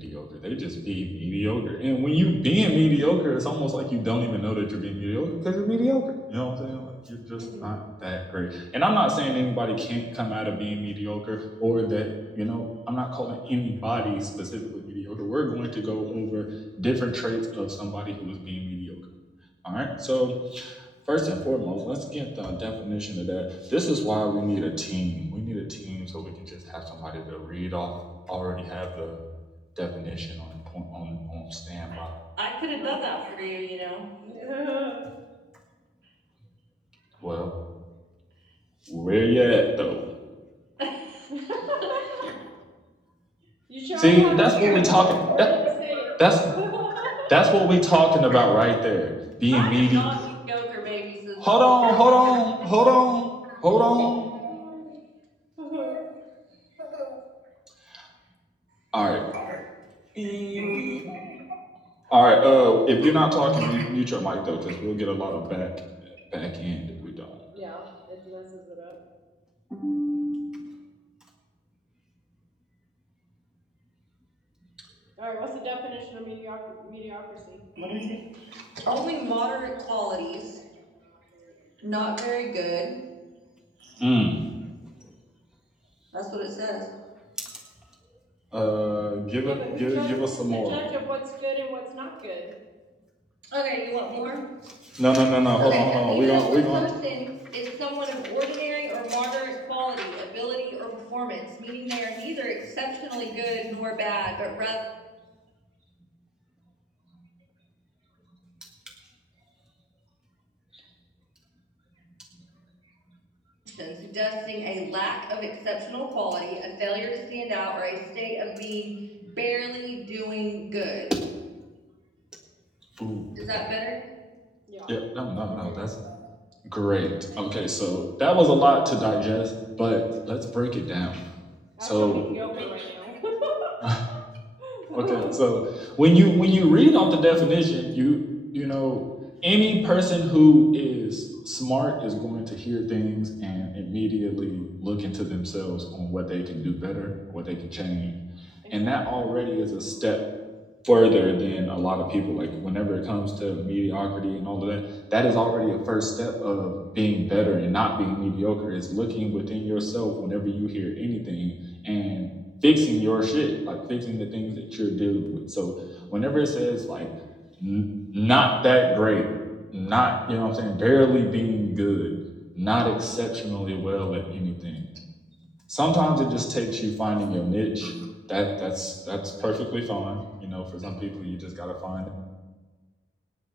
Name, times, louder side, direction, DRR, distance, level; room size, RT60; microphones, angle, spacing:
voice 1, 0.0-6.0 6.3-16.4 16.8-18.9 19.6-20.7 21.1-27.9 28.3-29.1 29.8-32.1 37.2-37.5 38.9-40.0 44.0-45.5 46.2-46.5 47.3-49.1 49.4-50.0 51.4-54.3 57.9-58.0 58.9-59.2 60.1-61.3 62.1-65.7 66.3-67.3 69.7-70.8 84.0-84.4 87.4-87.5 88.5-90.7 94.9-96.8 100.0-100.1 101.9-102.0 123.0-123.2 124.9-125.9 126.7-129.5 129.8-131.2 131.8-132.2 133.8-133.9 134.9-138.2 138.5-139.0 139.4-148.1 148.7-150.2 150.8-154.8 155.1-161.5 161.8-162.3 162.6-167.1 167.6-167.9 168.1-169.3 169.7-172.1 172.6-174.9 175.7-177.9 178.3-182.1, equal, 5° right, -1 dB, 1.7 m, -24 dB
voice 2, 7.3-7.8 32.7-33.1 34.2-35.1 41.3-42.3 43.7-46.1 46.6-47.3 50.2-50.3 51.8-52.2 53.6-53.7 54.5-55.0 55.6-56.0 67.5-69.0 75.2-77.6 89.4-92.5 124.7-124.9 125.5-125.8 131.8-134.2 134.6-135.3 148.6-149.3, right 1 dB, 30° right, -2 dB, 2.9 m, -32 dB
voice 3, 32.4-34.1 40.8-41.5 42.2-42.3 43.9-44.1 44.4-45.3 45.9-46.1 47.0-47.1 49.5-52.4 53.5-53.6 54.0-54.8 55.7-56.1 56.8-57.2 59.3-59.6 60.2-61.2 62.0-62.1 63.5-63.8 65.3-65.4 77.8-80.6 81.3-81.5 81.8-83.0 83.8-83.9 86.1-86.9 90.7-90.8 93.5-94.5 95.6-104.8 113.6-118.9 119.4-121.1 123.4-124.0 125.3-125.5 126.0-126.2 127.3-127.4 132.5-133.1 136.6-136.7 177.2-177.3 177.8-178.0 180.8-180.9, right 1 dB, 85° right, -2 dB, 3.1 m, -31 dB
24.5 x 9.8 x 3.4 m, 1.3 s
head